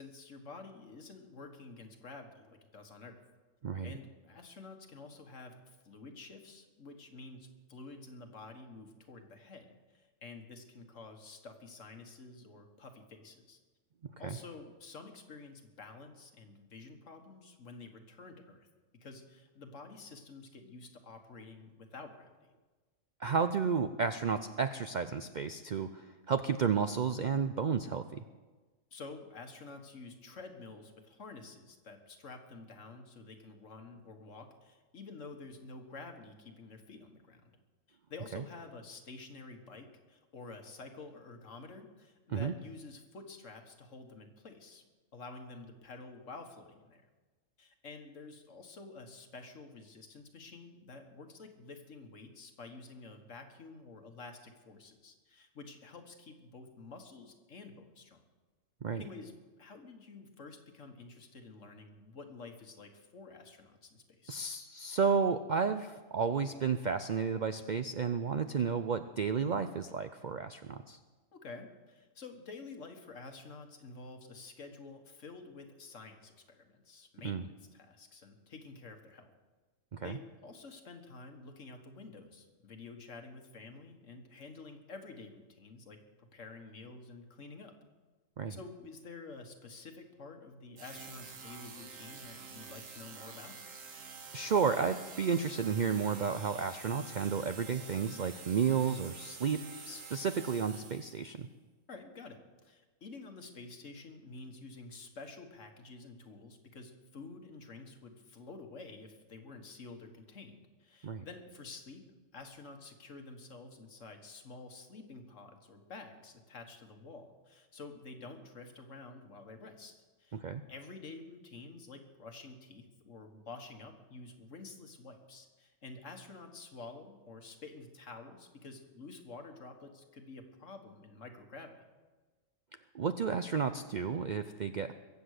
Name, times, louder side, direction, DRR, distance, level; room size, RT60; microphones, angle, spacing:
voice 1, 0.0-3.2 3.8-13.6 14.2-18.7 18.9-22.4 28.9-37.5 37.9-44.9 45.1-47.1 47.6-58.2 58.9-59.3 59.6-64.4 71.3-79.3 80.0-87.7 88.5-93.6 101.9-112.1 112.3-120.4 120.7-131.9, left 3 dB, 65° left, 5 dB, 1.8 m, -50 dB
voice 2, 3.6-3.9 14.2-14.3 23.2-28.2 38.3-38.4 42.3-42.5 58.8-59.0 64.3-71.0 77.2-77.4 79.9-80.2 88.4-88.6 94.3-99.6 99.8-101.5 111.0-111.3 120.3-120.6 132.9-134.9, right 6 dB, 55° right, 9 dB, 0.5 m, -32 dB
sound 1, 90.8-101.3, right 5 dB, 70° right, 1.7 m, -48 dB
22.5 x 8.0 x 6.5 m, 1.3 s
omnidirectional pair, 1.4 m